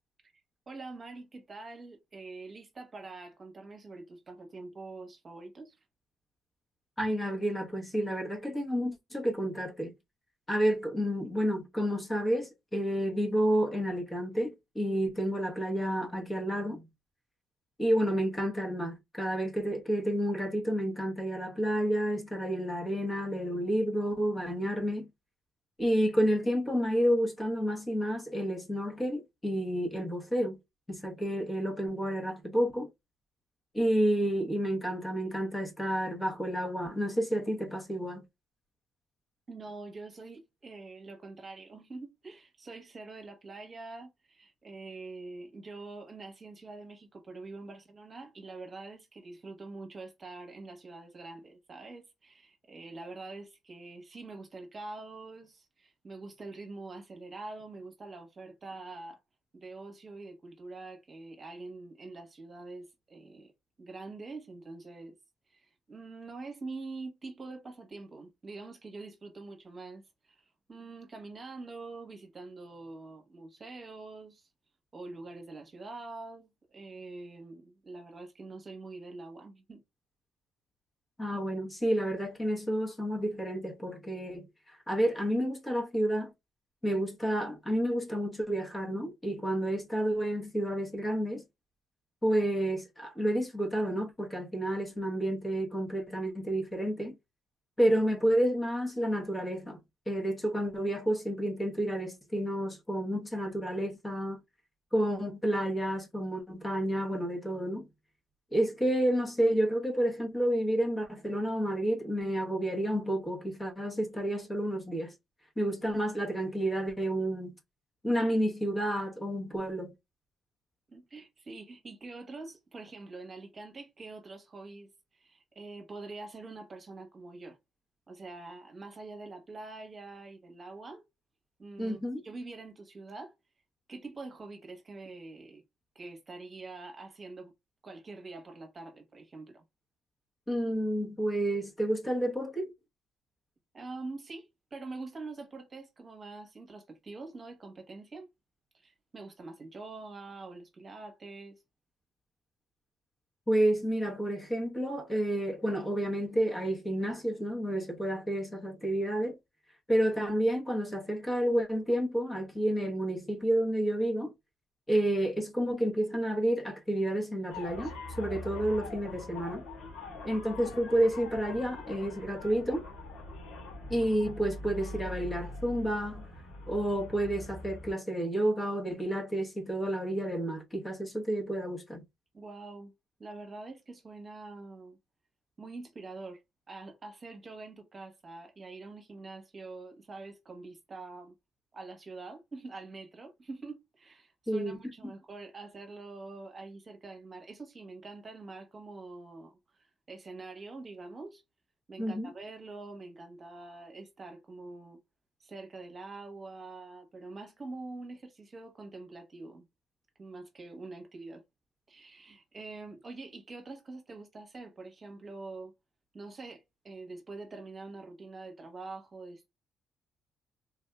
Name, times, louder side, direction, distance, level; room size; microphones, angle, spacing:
voice 1, 0.7-5.8 39.5-59.2 59.5-63.5 63.8-65.1 65.5-74.5 74.9-79.8 120.9-127.6 128.1-131.0 131.6-133.3 133.9-135.6 135.9-137.5 137.8-139.6 143.7-148.3 148.7-151.6 182.3-182.9 183.2-185.0 185.6-186.4 186.7-191.4 191.7-201.4 201.9-205.0 205.4-209.7 210.2-211.4 211.9-215.7 216.1-219.5, right 3 dB, 35° right, 1.1 m, -45 dB
voice 2, 7.0-9.9 10.5-16.9 17.8-25.1 25.8-30.6 30.9-32.9 33.7-38.3 81.2-86.3 86.8-91.4 92.2-97.2 97.8-99.8 100.1-104.4 104.9-107.8 108.5-115.1 115.6-117.5 118.0-119.9 131.8-132.2 140.5-142.7 153.5-159.4 159.9-164.3 164.9-169.7 170.2-172.8 173.9-176.3 176.7-182.0 194.5-194.8 195.0-195.1 202.0-202.3, right 1 dB, 15° left, 1.0 m, -30 dB
sound 1, 167.5-177.9, left 2 dB, 85° left, 1.6 m, -43 dB
3.6 x 2.6 x 2.3 m
cardioid pair, 90°, 0 cm